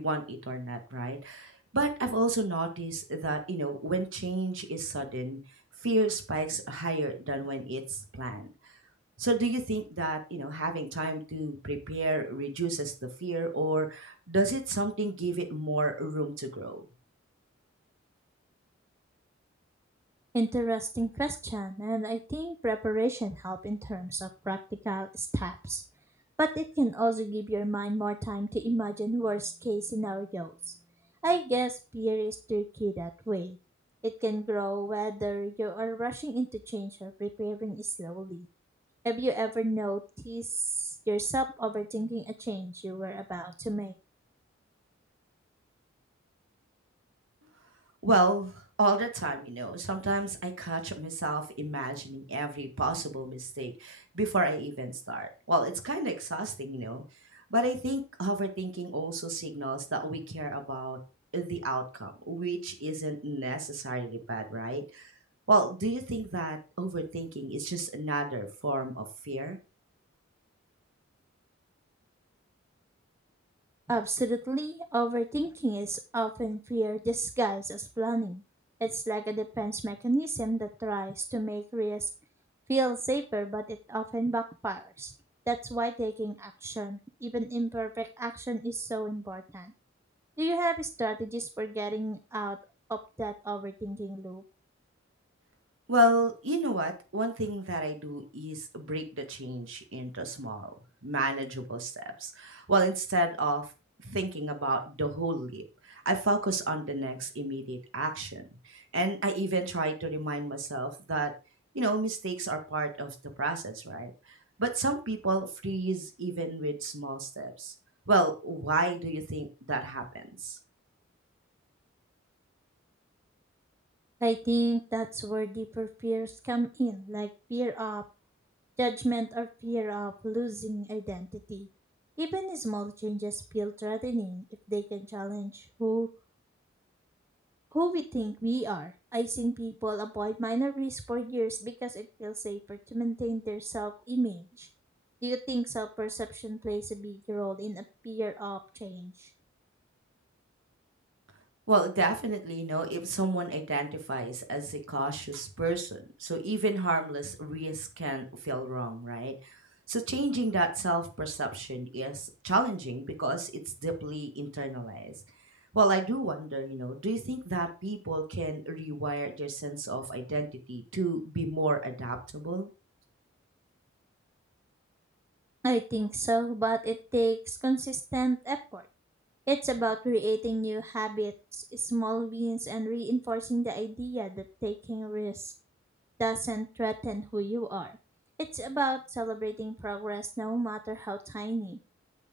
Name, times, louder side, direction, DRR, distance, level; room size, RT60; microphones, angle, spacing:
voice 1, 0.0-5.4 5.8-8.5 9.2-12.9 13.2-16.8 48.0-57.0 57.3-61.0 61.3-65.0 65.5-69.6 95.9-100.7 101.0-103.6 104.0-111.3 111.7-114.1 114.6-117.7 118.1-120.6 151.7-159.6 159.9-163.5 163.8-165.1 165.7-172.7, right 2 dB, 75° right, 6 dB, 1.9 m, -31 dB
voice 2, 20.3-25.8 26.4-30.7 31.2-33.6 34.0-38.5 39.0-44.0 73.9-78.4 78.8-82.1 82.7-85.1 85.5-89.7 90.4-92.6 92.9-94.4 124.2-128.0 128.8-131.7 132.2-136.1 137.7-144.7 145.2-149.3 175.6-178.8 179.5-185.5 186.2-188.0 188.4-191.8, right 2 dB, 15° right, 7 dB, 0.6 m, -32 dB
8.4 x 8.4 x 3.8 m, 0.30 s
head